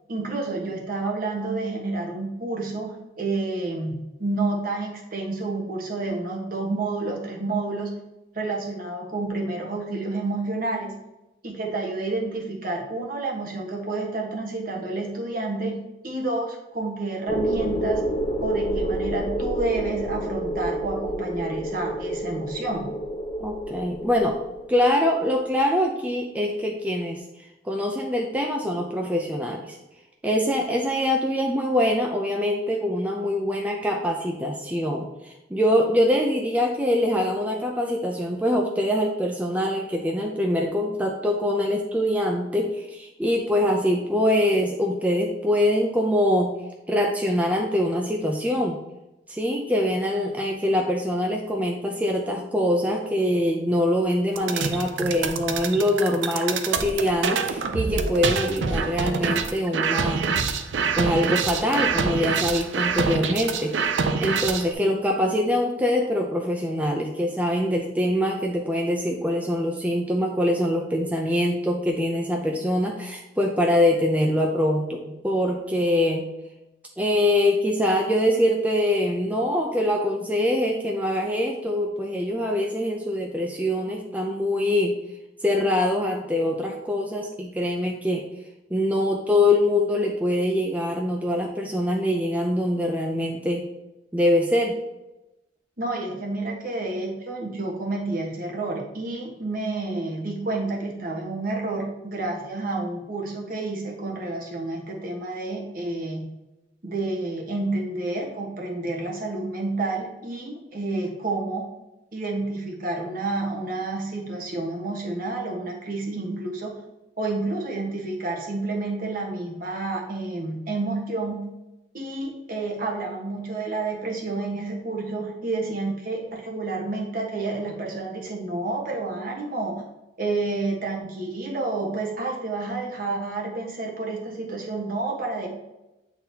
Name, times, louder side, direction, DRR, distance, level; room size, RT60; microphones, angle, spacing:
voice 1, 0.1-7.9 8.3-11.0 11.4-15.8 16.0-18.0 18.4-22.9 95.8-106.3 106.8-111.7 112.1-116.7 117.2-121.4 121.9-129.8 130.2-135.5, right 2 dB, 50° right, 0 dB, 1.3 m, -29 dB
sound 1, 17.3-25.1, right 1 dB, 30° left, 0.7 m, -29 dB
voice 2, 23.4-24.4 24.7-29.8 30.2-46.6 46.9-48.8 49.3-60.3 60.8-63.8 64.2-76.3 77.0-85.0 85.4-88.3 88.7-93.7 94.1-94.8, left 1 dB, 10° right, 0 dB, 0.4 m, -24 dB
sound 2, 54.3-64.7, right 5 dB, 90° right, 0.5 m, -26 dB
8.8 x 3.9 x 2.8 m, 0.97 s
head